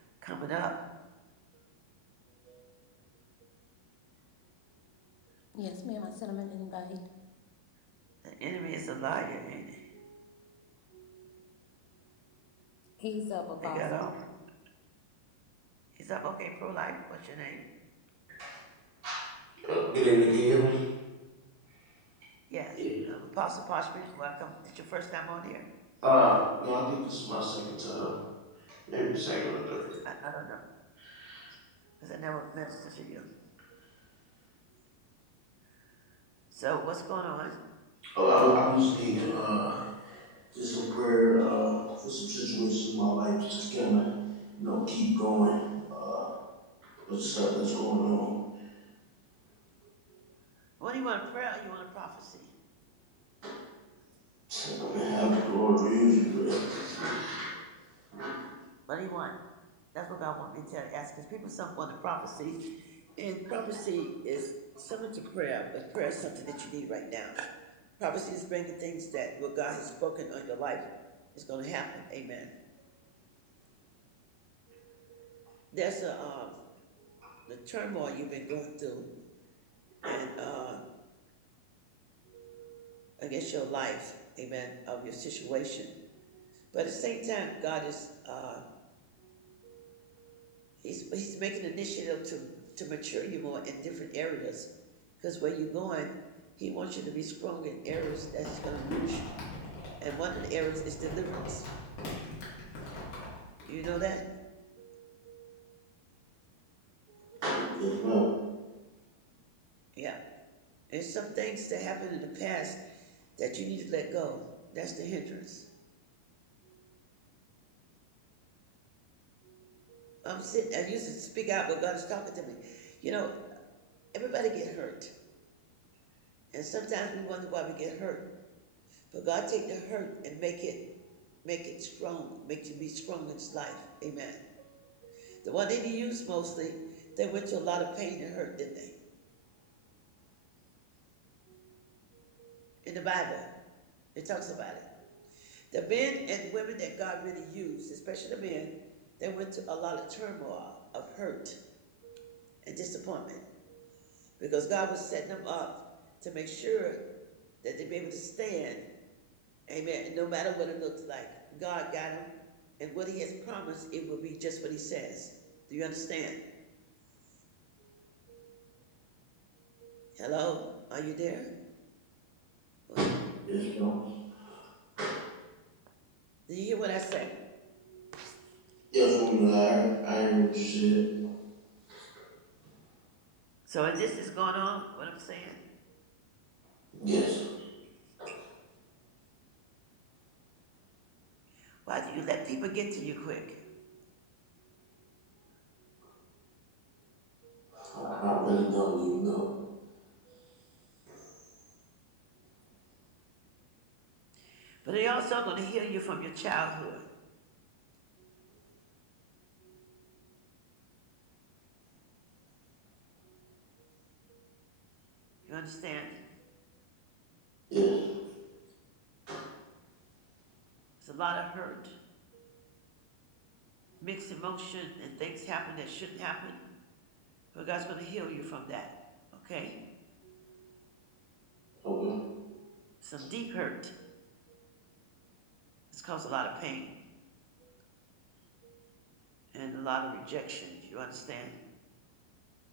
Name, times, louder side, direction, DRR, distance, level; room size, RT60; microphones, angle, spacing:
voice 1, 0.2-0.7 2.5-3.0 8.2-10.6 10.9-11.6 13.6-14.2 16.0-17.8 22.5-22.8 23.1-25.6 30.0-30.6 31.9-33.3 36.5-37.6 40.1-40.2 43.6-43.7 47.2-47.4 50.1-50.3 50.8-52.5 58.9-59.5 60.0-64.5 64.8-67.7 68.0-70.8 71.4-72.5 72.8-73.0 74.7-76.5 77.0-77.2 77.5-79.1 79.9-80.8 82.3-88.6 89.2-90.5 90.8-94.7 95.2-96.1 96.6-99.3 100.0-102.8 103.7-105.8 107.1-107.5 110.0-110.4 110.9-113.1 113.4-114.4 114.7-115.8 116.7-116.9 119.4-123.6 124.1-125.4 126.5-128.2 129.1-131.2 131.5-138.9 141.5-142.0 142.4-143.4 144.2-148.7 149.2-151.6 152.0-153.4 153.7-153.9 154.4-155.7 156.2-157.4 157.6-158.8 159.7-162.3 162.8-166.4 167.8-168.0 168.3-168.6 169.8-171.5 172.9-173.0 176.5-178.9 183.7-185.6 188.3-188.4 191.6-194.1 197.4-197.6 200.3-200.7 204.4-207.0 208.2-208.4 209.6-210.4 213.3-213.5 214.3-214.4 215.4-216.1 218.4-218.5 221.0-222.0 222.3-222.5 223.9-226.6 227.5-228.9 229.4-229.8 230.2-230.8 232.5-234.1 235.9-236.9 237.6-237.8 238.6-238.8 239.5-241.6, right 7 dB, 85° right, 5 dB, 2.7 m, -37 dB
voice 2, 5.5-7.0 13.0-14.0, left 8 dB, 90° left, 7 dB, 2.8 m, -38 dB
voice 3, 19.6-20.9 22.7-23.0 26.0-28.2 28.7-30.0 31.0-31.5 32.6-32.7 38.0-44.1 44.6-46.4 46.8-48.4 53.4-53.6 54.5-57.6 58.1-58.5 80.0-80.1 107.4-108.4 173.5-174.1 174.4-174.6 175.0-175.2 178.9-181.4 181.9-182.2 187.0-187.5 188.2-188.5 197.7-199.6 201.1-201.2 217.7-218.2 219.3-219.5 231.8-232.2, right 1 dB, 55° right, -6 dB, 2.5 m, -28 dB
Crumpling crinkling, 97.9-104.0, left 1 dB, 55° left, 1.9 m, -41 dB
6.1 x 4.6 x 4.0 m, 1.1 s
omnidirectional pair, 4.8 m